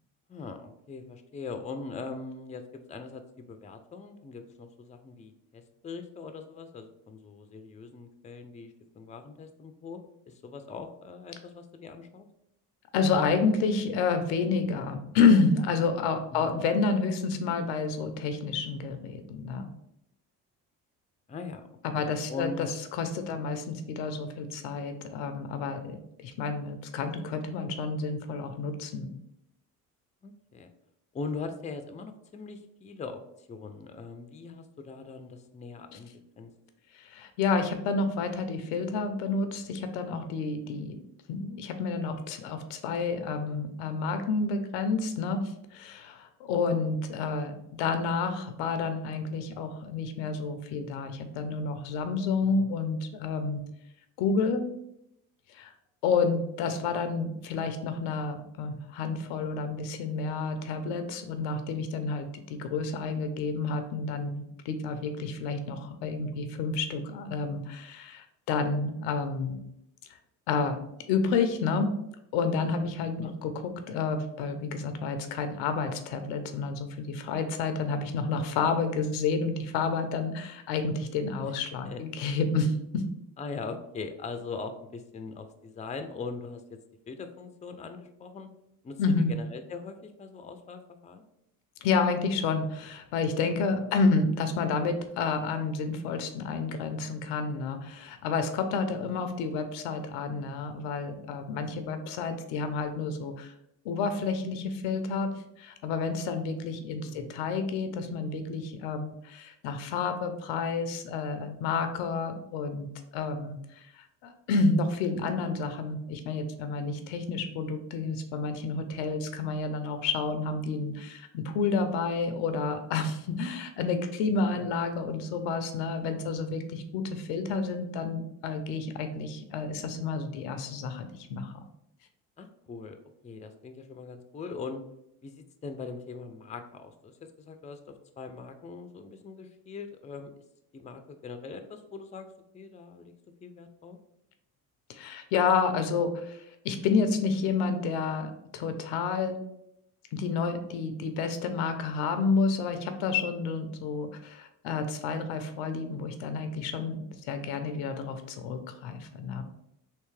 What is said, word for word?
Ah, okay, verstehe. Und, ähm, jetzt gibt's einerseits die Bewertung, dann gibt es noch so Sachen wie Testberichte oder sowas, also von so seriösen Quellen wie Stiftung Warentest und Co. Ist sowas auch, äh, etwas, was du dir anschaust? Also, eigentlich, äh, weniger. Also, au Mhm. au wenn, dann höchstens mal bei so technischen Geräten, ne? Ah ja, Aber okay. das äh, Und das kostet dann meistens wieder so viel Zeit, ähm, aber, äh, ich meine, das kannte könnte man schon sinnvoll auch nutzen. okay. Und du hattest ja jetzt immer noch ziemlich viele Optionen. Ähm, wie hast du da dann das näher eingegrenzt? Ja, ich habe dann noch weiter die Filter benutzt. Ich habe dann auch die die ich habe mir dann auch z auf zwei, ähm, äh, Marken begrenzt, ne? Und, äh, danach war dann eigentlich auch nicht mehr so viel da. Ich habe dann nur noch Samsung und, ähm, Google, und das war dann vielleicht noch 'ne, äh, Handvoll oder 'n bisschen mehr Tablets, und nachdem ich dann halt die die Größe eingegeben hatten, dann blieb da wirklich vielleicht noch irgendwie fünf Stück, ähm, dann, ähm, äh, übrig, ne? Und dann habe ich halt Mhm. noch geguckt, äh, weil, wie gesagt, war jetzt kein Arbeitstablet, sondern so für die Freizeit. Dann habe ich noch nach Farbe gesehen, und die Farbe hat dann eigentlich den Ausschlag gegeben. Ah ja, okay. Also auch ein bisschen aufs Design, und du hast jetzt die Filterfunktion angesprochen. Nutzt du die Mhm. generell sehr häufig bei so Auswahlverfahren? Ja, eigentlich schon, weil ich denke, dass man damit, äh, am sinnvollsten eingrenzen kann, ne? Aber es kommt halt auch immer auf die Website an, ne? Weil, äh, manche Websites, die haben halt nur so oberflächliche Filter, aber wenn es dann wirklich ins Detail geht, dass man wirklich, ähm, nach Farbe, Preis, äh, Marke und, ähm, noch vielen anderen Sachen, ich meine jetzt, wenn man nicht technische Produkte ist, bei manchen Hotels kann man ja dann auch schauen, haben die 'n 'n Pool dabei oder eine Klimaanlage und sowas, ne? Wenn's also wirklich gute Filter sind, dann, äh, gehe ich eigentlich äh, ist das immer so die erste Sache, die ich mache. Ach cool, okay, das klingt ja schon mal ganz cool. Und wie sieht's denn bei dem Thema Marke aus? Du hast jetzt gesagt, du hast auf zwei Marken so ein bisschen geschielt. Ähm, ist die Marke generell etwas, wo du sagst: „Okay, da legst du viel Wert drauf?“ Ja, also, ich bin jetzt nicht jemand, der total die neu die die beste Marke haben muss, aber ich habe da schon so so, äh, zwei, drei Vorlieben, wo ich dann eigentlich schon sehr gerne wieder drauf zurückgreife, ne?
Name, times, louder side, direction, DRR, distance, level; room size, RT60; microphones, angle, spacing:
voice 1, 0.3-12.3 16.3-16.6 21.3-21.6 21.9-22.6 30.2-30.7 31.1-36.5 52.4-52.7 73.2-73.3 81.4-81.6 81.8-82.0 83.4-86.8 87.1-88.5 88.8-91.2 93.9-94.0 98.9-99.1 107.0-107.4 124.5-124.7 132.4-133.0 133.2-134.8 135.2-137.1 137.4-137.8 138.2-140.3 140.7-142.3 142.5-143.1 143.4-144.0, left 4 dB, 15° left, 8 dB, 0.4 m, -41 dB
voice 2, 12.9-19.7 21.8-29.2 36.9-40.9 41.3-45.4 45.7-53.6 54.2-54.7 55.5-55.7 56.0-69.6 70.5-70.8 71.1-71.9 72.3-83.0 89.0-89.3 91.8-103.5 103.8-105.3 105.6-113.6 114.0-131.6 144.9-149.4 150.1-157.0 157.2-159.4, left 4 dB, 85° left, 8 dB, 0.6 m, -30 dB
3.3 x 3.0 x 3.2 m, 0.79 s
supercardioid pair, 65°, 43 cm